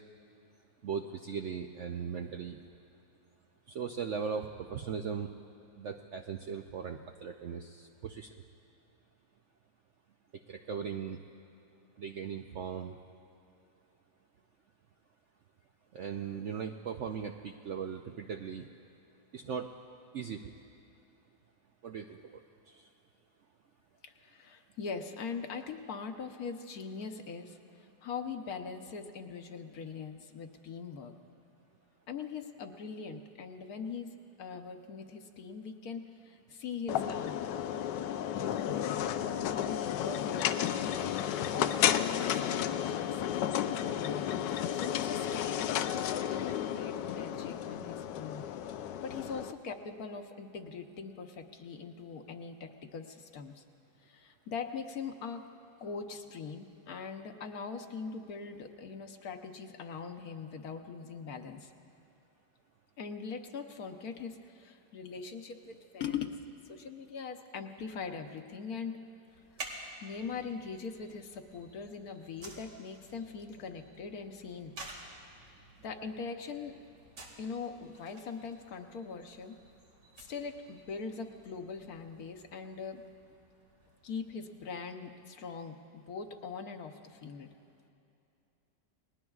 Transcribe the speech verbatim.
both physically and mentally, shows a level of professionalism that's essential for an athlete in his position, like recovering, regaining form, and you know, like performing at peak level repeatedly. It's not easy. feat. What do you think about it? Yes, and I think part of his genius is how he balances individual brilliance with teamwork. I mean, he's uh, brilliant, and when he's uh, working with his team, we can see his um, how he work with his team and how he balances both things simultaneously. So he just has uh, great magic with his own, but he's also capable of integrating perfectly into any tactical systems. That makes him a coach stream and allows team to build you know strategies around him without losing balance. And let's not forget his relationship with fans. Social media has amplified everything, and Neymar engages with his supporters in a way that makes them feel connected and seen. The interaction, you know, while sometimes controversial, still it builds a global fan base and uh, keep his brand strong both on and off the field.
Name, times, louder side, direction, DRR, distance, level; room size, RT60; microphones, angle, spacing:
voice 1, 0.8-2.6 3.7-5.3 5.8-8.3 10.5-11.2 12.0-12.9 15.9-18.7 19.3-19.7 20.1-20.4 21.8-22.2, right 6 dB, 65° right, 4 dB, 0.7 m, -38 dB
voice 2, 24.0-31.1 32.1-34.1 34.4-37.4 38.3-38.7 39.3-40.9 41.4-43.2 43.6-44.3 44.7-48.5 49.0-53.6 54.0-55.4 55.8-61.7 63.0-66.4 66.7-69.0 70.0-74.7 75.8-76.7 77.4-79.6 80.2-83.0 84.0-87.5, left 5 dB, 65° left, 5 dB, 1.3 m, -41 dB
sound 1, 36.9-49.5, left 10 dB, 90° left, 1.2 m, -32 dB
sound 2, 69.2-84.4, right 2 dB, 90° right, 2.8 m, -52 dB
29.5 x 20.5 x 2.4 m, 2.8 s
omnidirectional pair, 1.8 m